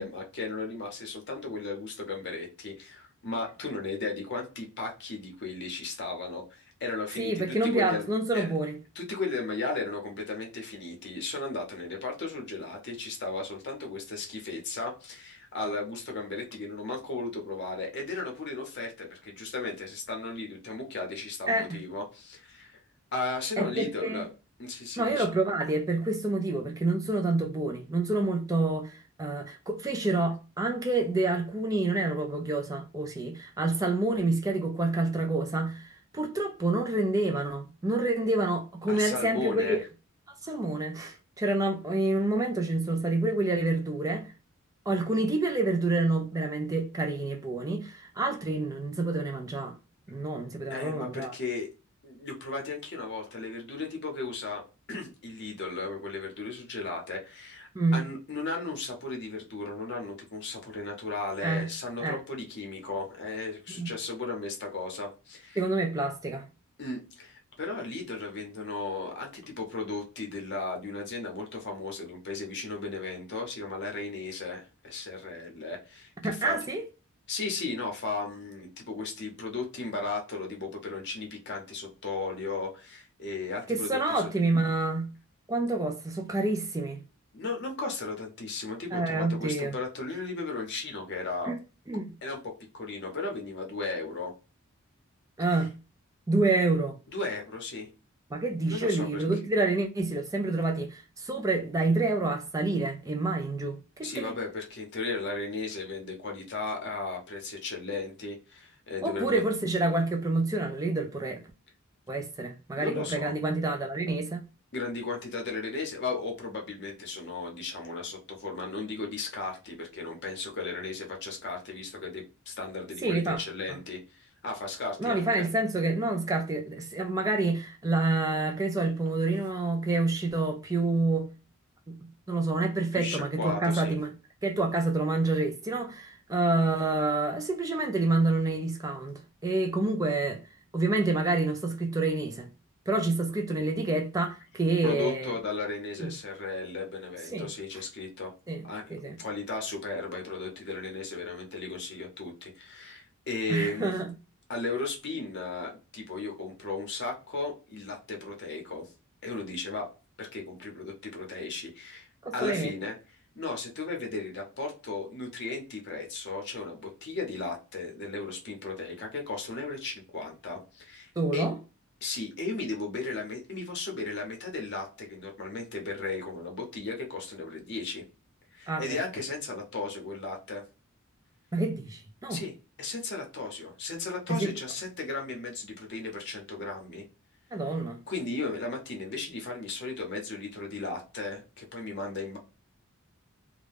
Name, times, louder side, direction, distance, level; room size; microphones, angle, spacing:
voice 1, 0.0-8.1 8.3-8.5 9.0-22.8 23.1-24.3 24.6-25.3 38.9-39.8 50.7-51.7 52.0-54.6 54.9-65.6 66.8-76.6 77.3-84.3 87.3-91.5 92.2-94.3 97.1-97.9 98.7-99.2 104.0-109.4 112.8-113.3 114.7-125.5 132.9-133.9 144.8-148.3 148.6-153.9 154.5-158.9 159.2-159.9 160.2-162.1 162.3-163.0 163.3-171.5 172.0-178.0 178.5-180.6 182.3-187.0 188.1-192.4, left 3 dB, 55° left, 0.7 m, -35 dB
voice 2, 7.1-8.8 21.5-21.8 23.6-24.2 25.0-39.8 40.4-44.3 44.9-49.8 50.1-51.3 57.7-58.0 61.4-61.7 62.0-62.2 63.8-63.9 65.6-66.5 76.2-76.8 83.7-85.1 85.5-87.0 88.9-89.8 91.5-91.6 91.9-92.1 95.4-95.7 96.3-97.0 98.3-104.3 109.0-111.4 112.1-114.4 123.0-123.4 125.0-131.3 131.9-134.1 134.4-140.4 140.7-142.5 142.9-145.3 146.0-146.1 147.3-147.5 148.5-149.2 153.5-154.1 162.2-162.7 171.2-171.5 178.7-179.0 181.5-182.4 184.3-184.5 187.5-188.0, right 2 dB, 15° right, 0.4 m, -28 dB
2.4 x 2.2 x 3.3 m
head